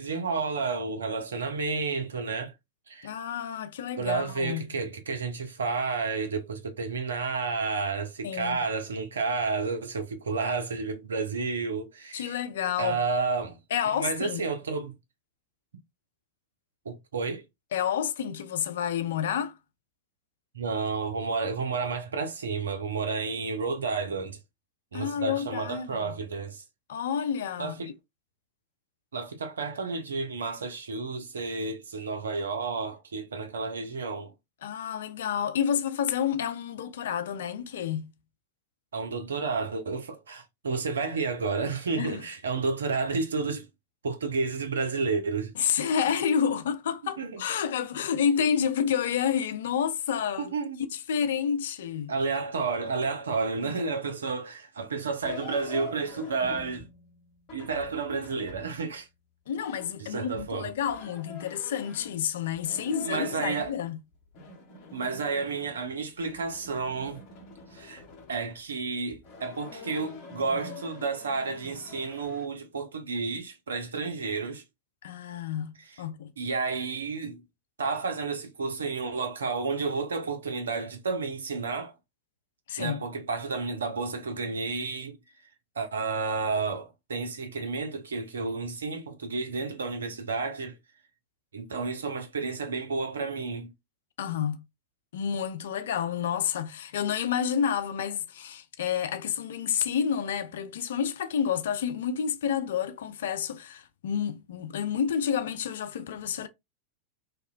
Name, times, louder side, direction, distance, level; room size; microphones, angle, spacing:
voice 1, 0.0-2.5 2.9-3.1 4.0-12.4 12.8-13.6 13.9-14.9 16.9-17.4 20.5-24.4 24.9-26.6 27.6-27.9 29.1-34.3 38.9-43.7 44.0-45.5 47.2-47.4 50.4-50.8 52.1-56.9 57.5-59.1 60.0-60.7 62.9-63.8 64.9-67.2 67.7-68.0 68.3-74.6 75.8-76.0 76.4-77.4 77.8-81.9 82.8-85.2 85.8-90.8 91.5-93.7, right 4 dB, 70° right, 0.5 m, -31 dB
voice 2, 3.0-4.6 8.2-8.6 12.1-13.0 13.7-14.4 17.7-19.6 24.9-26.1 26.9-27.8 34.6-38.1 42.0-42.2 45.6-50.5 51.1-52.1 59.5-64.0 75.0-75.7 76.0-76.3 82.7-83.0 94.2-94.6 95.1-106.5, left 8 dB, 60° left, 0.3 m, -29 dB
sound 1, 55.2-58.7 59.5-62.3 62.5-63.8 64.1-65.9 66.2-68.6 69.1-72.5, left 5 dB, 40° left, 0.8 m, -45 dB
2.7 x 2.1 x 2.3 m
figure-of-eight pair, 90°, 0 cm